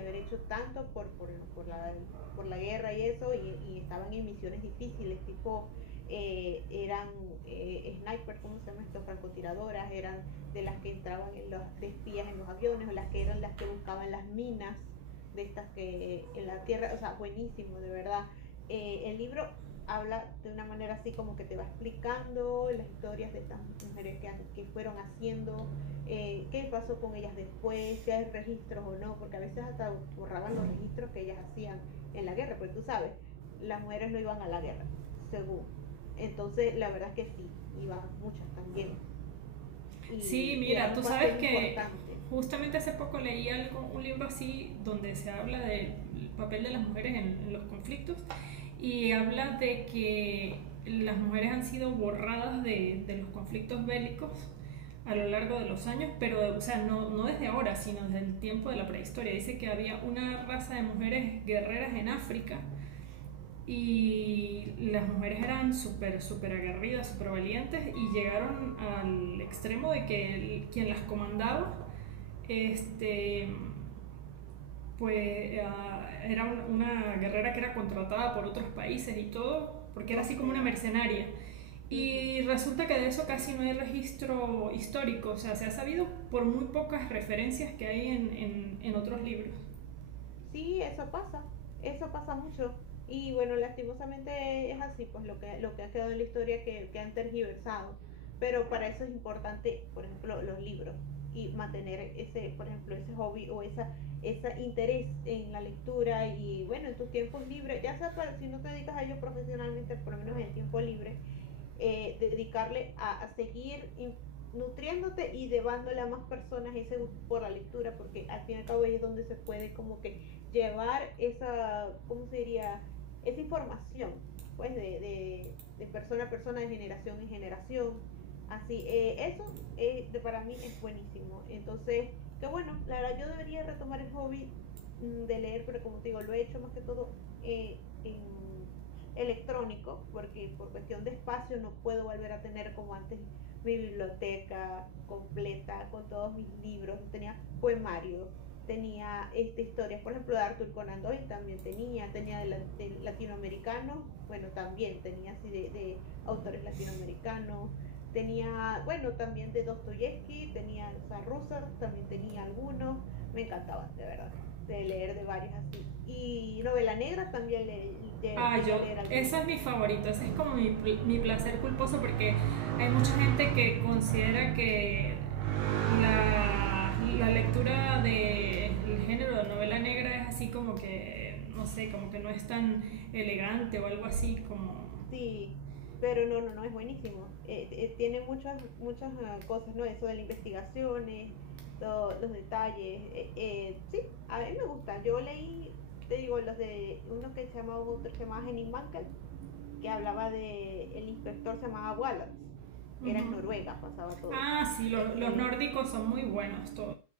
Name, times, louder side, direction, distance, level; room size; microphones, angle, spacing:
voice 1, 0.0-2.1 2.4-10.3 10.5-14.8 15.3-19.5 19.9-25.7 26.1-31.9 32.1-33.2 33.6-34.8 35.3-35.7 36.2-39.0 40.1-42.2 80.1-80.7 81.9-82.3 90.5-91.5 91.8-92.8 93.1-98.0 98.4-101.0 101.3-111.5 111.8-114.2 114.5-122.9 123.2-124.2 124.6-128.0 128.5-132.1 132.4-134.5 135.0-137.1 137.4-137.8 138.0-138.7 139.2-143.3 143.6-147.4 147.6-148.3 148.7-157.7 158.1-163.0 163.3-164.3 164.7-169.4 185.1-185.6 186.0-191.4 191.8-195.7 196.1-199.1 199.8-202.3 203.0-204.4 205.0-205.5, left 9 dB, 80° left, 2.3 m, -38 dB
voice 2, 40.3-41.7 42.3-45.9 46.4-47.6 48.8-50.6 50.9-53.2 53.5-54.1 55.1-62.4 63.7-71.7 72.5-73.5 75.0-79.7 80.1-81.3 81.9-89.4 168.4-181.3 181.6-182.8 183.1-184.7 203.0-203.3 204.3-206.9, right 10 dB, 80° right, 2.3 m, -32 dB
Chink clink, 67.9-72.3 72.6-73.1, left 4 dB, 50° left, 1.9 m, -52 dB
9.6 x 6.7 x 3.9 m
omnidirectional pair, 5.0 m